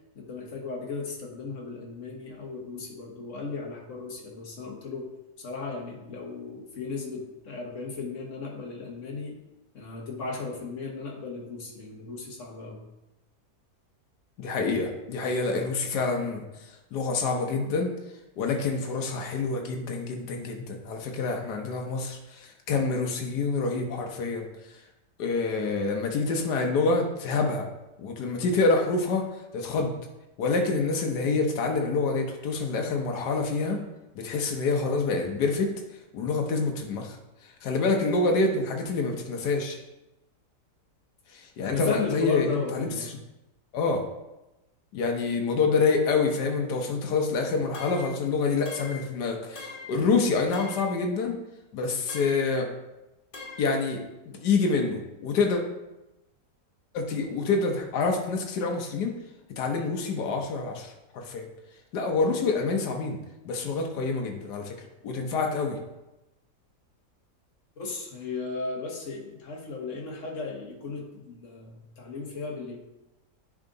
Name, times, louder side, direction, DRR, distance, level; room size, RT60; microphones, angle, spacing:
voice 1, 0.1-5.1 5.4-9.4 9.7-12.8 41.6-43.1 67.8-72.8, left 4 dB, 50° left, 0 dB, 1.5 m, -35 dB
voice 2, 14.4-17.9 18.4-24.5 25.2-27.7 28.0-29.9 30.4-33.8 34.1-35.7 36.1-37.2 37.4-39.8 41.3-42.9 43.7-44.0 44.9-51.4 51.7-52.7 53.6-55.6 56.9-59.1 59.5-61.5 61.9-63.2 63.4-64.8 65.0-65.8, left 4 dB, 80° left, 2 dB, 1.5 m, -27 dB
sound 1, 47.7-48.2 48.7-49.1 49.6-50.0 50.5-51.0 52.1-52.5 53.3-53.8, left 4 dB, 35° left, 1.2 m, -42 dB
10.0 x 3.7 x 3.9 m, 0.97 s
omnidirectional pair, 1.8 m